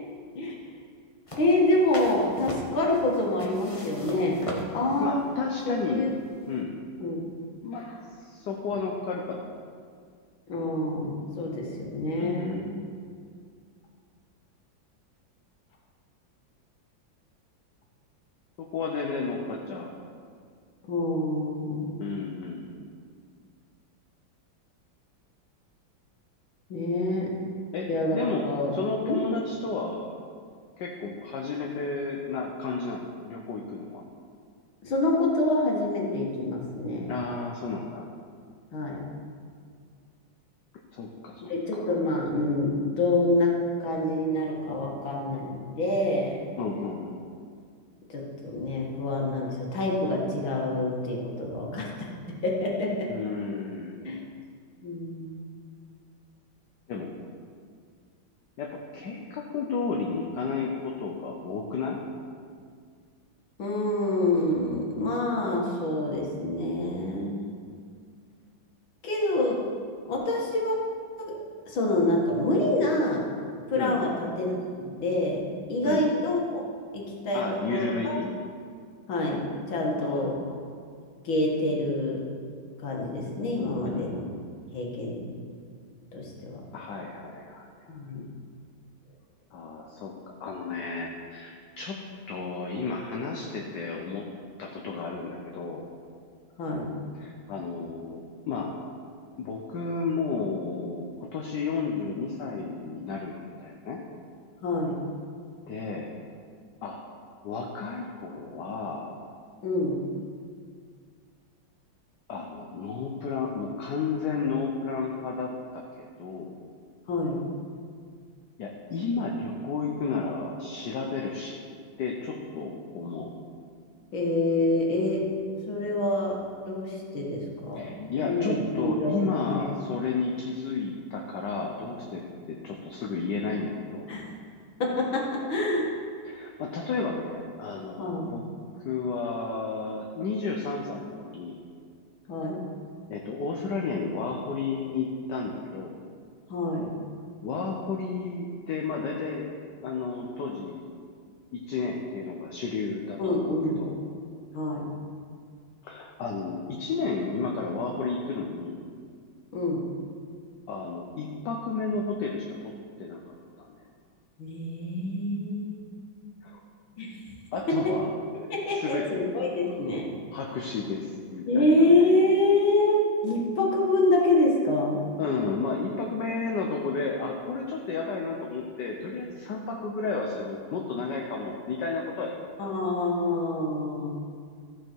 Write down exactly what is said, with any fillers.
えー、でも助かることもありますよね。ああ、まあ、確かに、うん、うん、まあそこは乗っかるかな。ああ、そうですよね。そこは全然乗っかっちゃう。うん。うん。ねえ。え、でも、その友達とは結構初めてな感じなの？旅行行くのは。そのことは初めて行きますね。ああ、そうなんだ。はい。そっか、そっか。で、ちょっとまあ、うん、どんな感じになるかわかんないので、うんうん、ちょっとね、不安なんですよ。タイプが違うっていうことが分かったんで。うんでも、やっぱ計画通りにいかないことが多くない？うーん、まあ、そうですね。けど、私は、そのなんか無理なプランは立てなくて、意外と行きたいところが、はい、ちゃんと消えてる感じですね、今までの経験としては。はいはいはい。ああ、そっか。あのね、ちょっと今話してて思ったことがあるんだけど、はい。あの、まあ、僕も今年よんじゅうにさいになるんだよね。はで、あ、若い頃は、い。うん。あの、ノープラン、もう完全ノープラン派だったけど、はい。いや、今旅行行くなら調べるしってちょっと思えー、え、それはどうしてですか？う。いや、ちょっと今それに気づいたからどうしてってちょっとすぐ言えないんだけど、まあ、例えばね、あの、僕はにじゅうさんさいの時、はい。えっと、オーストラリアにワーホリに行ったんだけど、はい。ワーホリって、まあ、大体あの当時いちねんっていうのが主流だと思うけど、はあのいちねん今からワーホリ行くのに、うん。あのいっぱくめのホテルしか取ってなかったね。えあとはすべー、すごいですね。て白紙ですみえたいな。ー、一泊分だけですか？うん、まあいっぱくめのとこで、あ、これちょっとやばいなと思って、とりあえずさんぱくぐらいはする、もっと長いかもみたいなことはやった。ああ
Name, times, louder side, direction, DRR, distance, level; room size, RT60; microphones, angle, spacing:
sound 1, 1.3-6.6, left 1 dB, 20° left, 1.0 m, -40 dB
voice 1, 1.4-4.4 4.7-5.2 5.7-6.1 7.0-7.3 10.5-12.6 20.9-22.0 26.7-27.3 27.9-28.7 29.0-29.2 34.8-37.1 38.7-39.0 41.5-43.5 43.8-46.4 48.1-52.1 52.4-53.1 54.0-54.2 54.8-55.3 63.6-67.6 69.0-69.6 70.1-70.8 71.2-71.3 71.7-73.2 73.7-75.4 75.7-76.7 76.9-78.2 79.1-80.4 81.2-82.2 82.8-84.2 84.7-85.2 86.1-86.6 87.9-88.3 96.6-96.9 104.6-105.0 109.6-110.0 117.1-117.4 124.1-125.2 125.7-126.4 126.7-129.1 129.5-129.6 134.1-134.2 134.8-135.9 138.0-138.3 142.3-142.6 146.5-146.9 153.2-153.8 154.5-154.9 159.5-159.9 164.4-165.8 167.0-167.1 167.7-167.9 168.5-170.1 171.5-175.0 182.6-184.1, left 2 dB, 85° left, -2 dB, 2.5 m, -26 dB
voice 2, 5.0-6.2 6.5-6.8 7.6-7.8 8.2-9.5 12.1-12.6 18.6-19.9 22.0-22.7 27.7-28.5 28.7-30.1 30.8-34.0 37.1-38.1 40.9-41.4 41.7-41.9 46.6-47.2 53.1-53.9 56.9-57.1 58.6-62.0 73.8-74.1 75.8-76.1 77.3-78.3 80.0-80.6 83.8-84.4 86.7-87.7 89.5-90.1 90.4-92.0 92.3-94.2 94.6-95.8 97.1-98.2 98.5-98.7 99.4-104.0 105.7-106.1 106.8-107.0 107.4-109.1 112.3-116.5 118.6-121.6 122.0-123.4 127.7-134.1 136.2-138.4 138.8-141.6 143.1-146.0 147.4-149.5 149.8-150.9 151.5-154.0 155.8-158.8 160.7-162.7 163.0-163.8 166.4-166.6 167.5-168.1 168.7-169.4 170.3-171.9 175.2-182.3, left 4 dB, 65° left, 0 dB, 1.4 m, -32 dB
14.5 x 6.7 x 4.6 m, 2.1 s
omnidirectional pair, 2.1 m